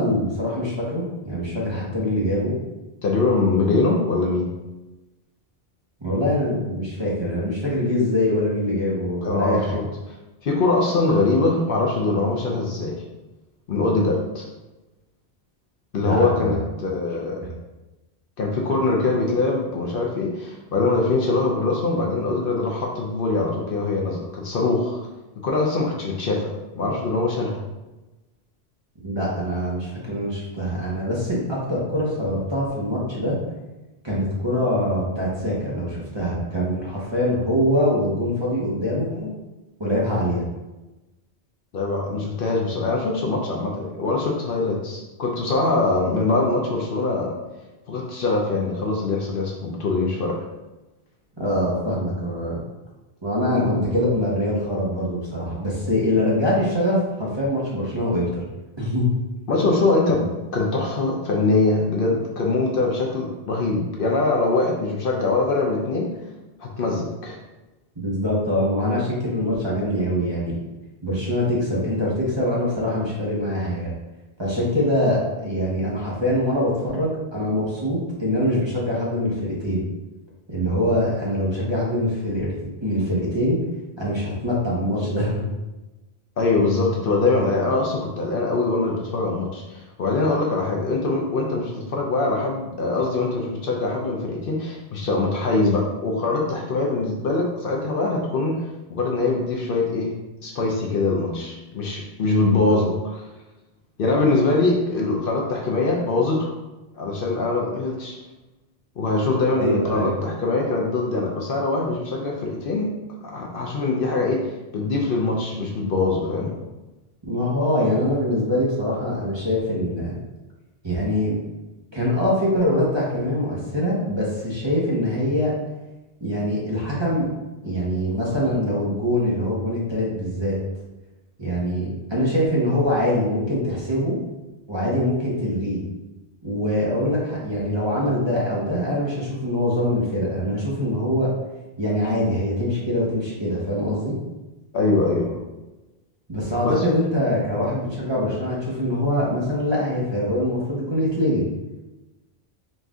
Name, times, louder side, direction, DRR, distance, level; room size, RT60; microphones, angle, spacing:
voice 1, 0.0-2.5 6.0-9.8 15.9-16.6 29.0-33.4 34.0-39.3 39.8-40.4 51.4-52.6 53.2-58.4 58.8-59.1 68.0-70.6 71.0-73.9 74.4-79.8 80.5-83.6 84.0-85.5 102.4-102.8 109.5-110.1 117.3-120.1 120.8-121.4 121.9-125.5 126.2-127.3 127.6-130.6 131.4-134.2 134.7-135.8 136.4-141.3 141.8-144.1 146.3-151.4, left 1 dB, 25° right, -6 dB, 0.9 m, -23 dB
voice 2, 3.0-4.5 9.2-9.9 10.4-13.0 13.7-14.5 15.9-17.3 18.4-25.0 25.4-27.6 41.7-47.3 47.9-50.3 53.5-53.7 59.5-66.1 66.6-67.4 86.4-98.6 98.9-100.1 100.4-102.9 104.0-106.5 107.0-108.2 109.0-112.9 113.2-114.4 114.7-116.5 144.7-145.4 146.6-146.8, left 3 dB, 60° left, -1 dB, 0.8 m, -23 dB
4.1 x 2.5 x 3.5 m, 1.1 s
omnidirectional pair, 1.1 m